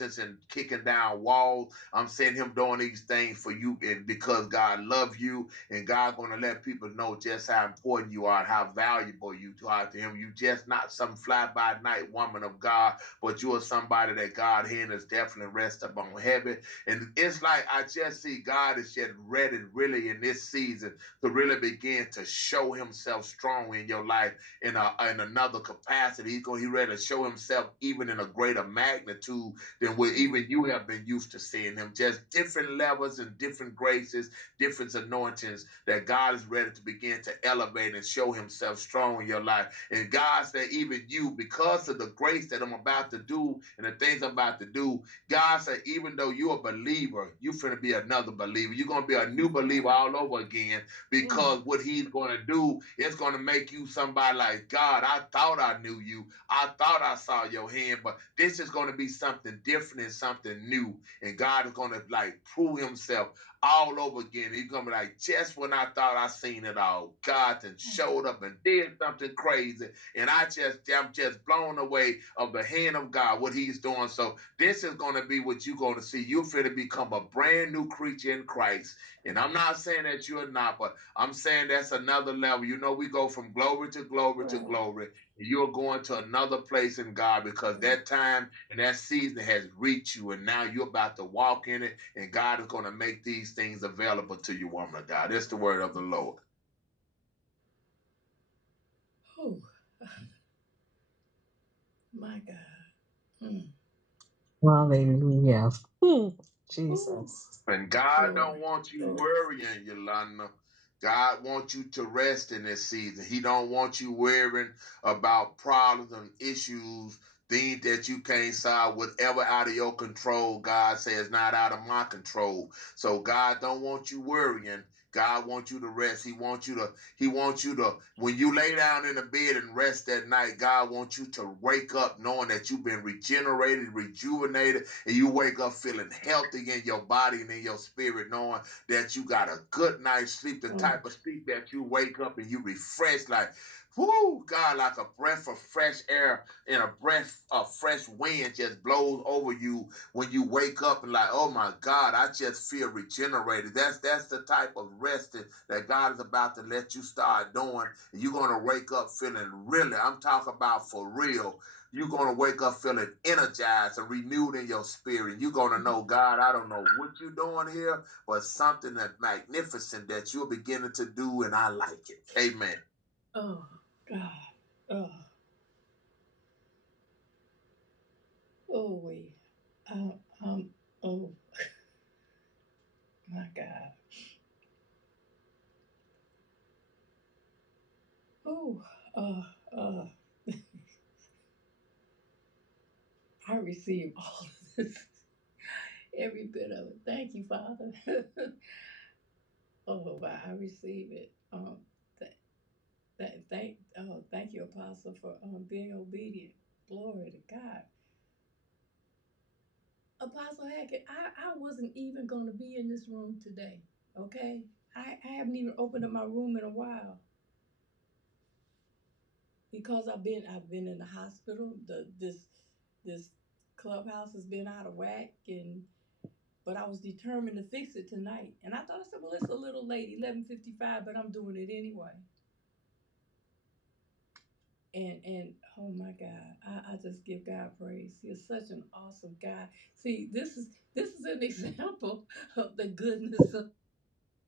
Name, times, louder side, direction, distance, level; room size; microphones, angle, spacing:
voice 1, 0.0-85.1 85.4-96.3 107.7-110.5 111.0-117.1 117.5-124.8 125.1-141.0 141.3-172.8, left 3 dB, 25° left, 1.8 m, -29 dB
voice 2, 49.3-49.8 51.2-51.5 67.8-68.3 84.4-84.8 87.7-88.0 99.2-99.7 100.0-100.3 102.1-102.9 103.4-103.7 106.9-107.5 108.2-108.6 109.0-109.3 140.7-141.0 165.7-165.9 166.4-166.5 172.3-172.4 173.3-173.8 174.1-174.5 174.9-175.3 178.7-179.3 179.9-180.6 181.0-181.8 183.3-184.4 188.4-190.1 190.4-190.6 190.9-191.0 193.4-195.0 195.6-199.1 199.9-201.3 201.5-201.8 202.2-202.3 203.2-206.5 206.9-207.8 210.2-213.8 214.1-214.7 214.9-217.2 219.7-222.4 223.0-223.2 223.8-225.8 226.7-232.2 234.9-240.6 240.9-243.6, right 2 dB, 80° right, 4.5 m, -39 dB
voice 3, 104.6-106.3 106.7-107.2, right 1 dB, 15° right, 0.4 m, -24 dB
9.5 x 6.3 x 3.3 m
head